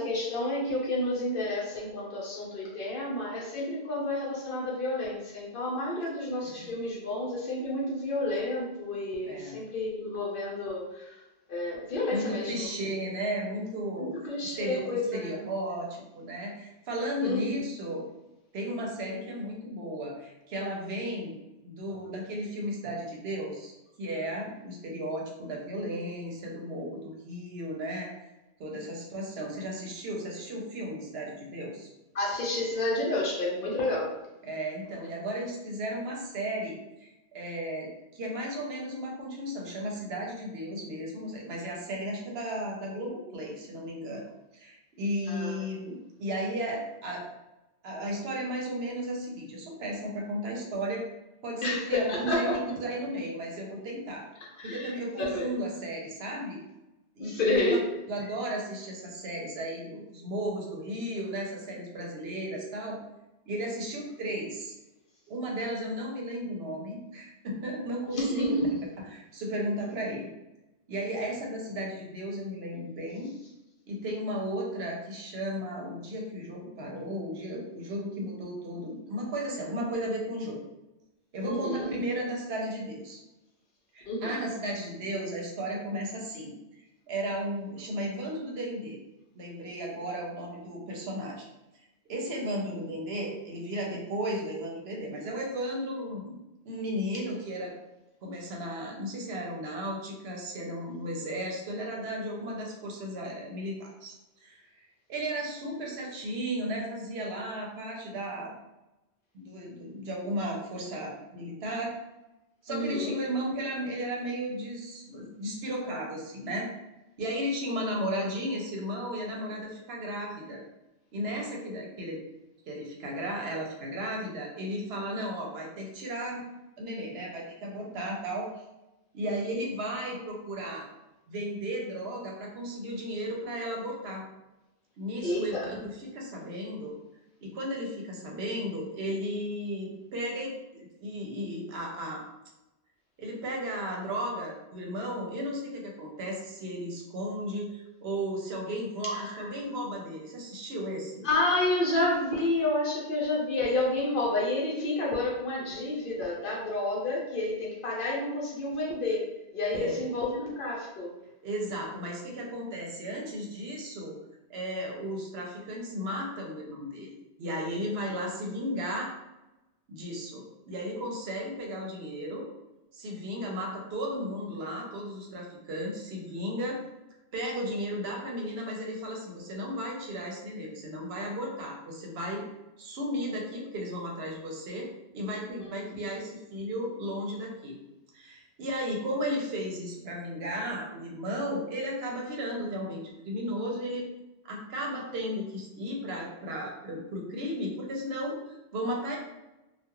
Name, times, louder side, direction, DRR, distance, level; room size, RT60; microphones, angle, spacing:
voice 1, 0.0-11.1 11.5-12.7 14.0-15.3 17.2-17.5 32.1-34.1 45.3-45.6 51.6-52.6 54.6-55.6 57.2-57.8 68.1-68.7 81.4-81.9 84.0-84.4 112.7-113.1 135.2-135.7 151.2-159.2 159.5-161.1 185.6-185.7, left 2 dB, 55° left, -4 dB, 0.7 m, -30 dB
voice 2, 6.4-6.7 9.2-9.6 12.1-14.1 14.4-18.1 18.5-21.4 21.6-28.1 28.6-31.9 34.4-47.3 47.8-51.0 51.4-54.2 54.6-56.6 57.1-57.8 58.1-63.0 63.5-64.8 65.3-68.5 69.1-70.3 70.9-73.3 73.9-80.6 81.3-83.2 83.9-86.5 87.1-89.0 89.3-91.5 92.1-96.4 96.7-97.7 98.2-104.1 104.4-104.7 105.1-108.6 109.3-111.9 112.6-116.7 117.2-120.6 121.1-122.2 122.7-126.4 126.8-128.5 129.1-130.8 131.3-134.2 135.0-137.0 137.4-142.3 143.2-151.3 159.7-160.0 161.4-164.2 164.5-167.1 167.4-169.1 169.9-172.5 172.9-176.8 177.3-182.4 182.8-184.9 185.1-187.8 188.1-194.0 194.4-199.2, equal, 70° right, -1 dB, 0.8 m, -34 dB
2.3 x 2.2 x 2.8 m, 0.97 s
omnidirectional pair, 1.1 m